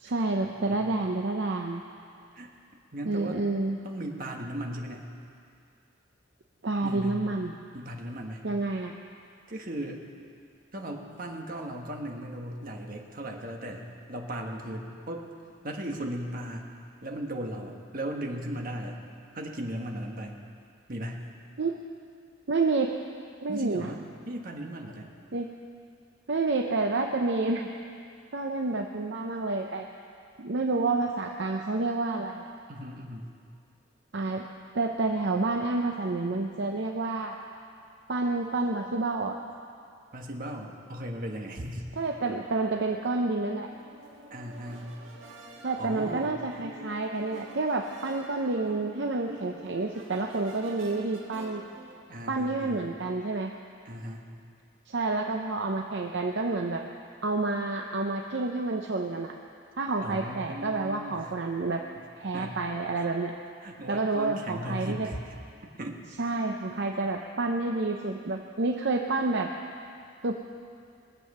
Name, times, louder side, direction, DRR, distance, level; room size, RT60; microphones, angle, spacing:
voice 1, 0.0-1.8 3.0-3.8 6.6-7.5 8.4-8.9 21.6-21.8 22.5-22.9 23.4-23.9 25.3-25.5 26.3-27.7 28.3-29.9 30.4-32.5 34.1-34.5 34.7-37.4 38.1-39.4 42.0-43.7 45.6-51.6 52.3-53.5 54.9-56.8 57.2-59.3 59.8-61.8 62.2-63.3 63.9-65.1 66.2-69.5 70.2-70.4, right 3 dB, 60° right, 2 dB, 0.7 m, -29 dB
voice 2, 2.9-3.4 3.8-5.1 6.8-7.2 7.7-8.5 9.5-10.0 10.7-13.8 14.1-15.3 15.6-16.6 17.0-19.0 19.3-20.4 20.9-21.2 23.5-25.1 32.7-33.3 40.1-41.8 44.3-45.0 45.8-46.4 52.1-53.0 53.8-54.3 60.0-61.3 61.9-62.0 62.3-62.6 63.0-63.1 63.6-65.3 65.8-66.3, right 1 dB, 45° right, 2 dB, 1.4 m, -37 dB
sound 1, 43.7-52.0, right 1 dB, 80° right, 1.7 m, -47 dB
21.0 x 7.7 x 6.7 m, 2.4 s
head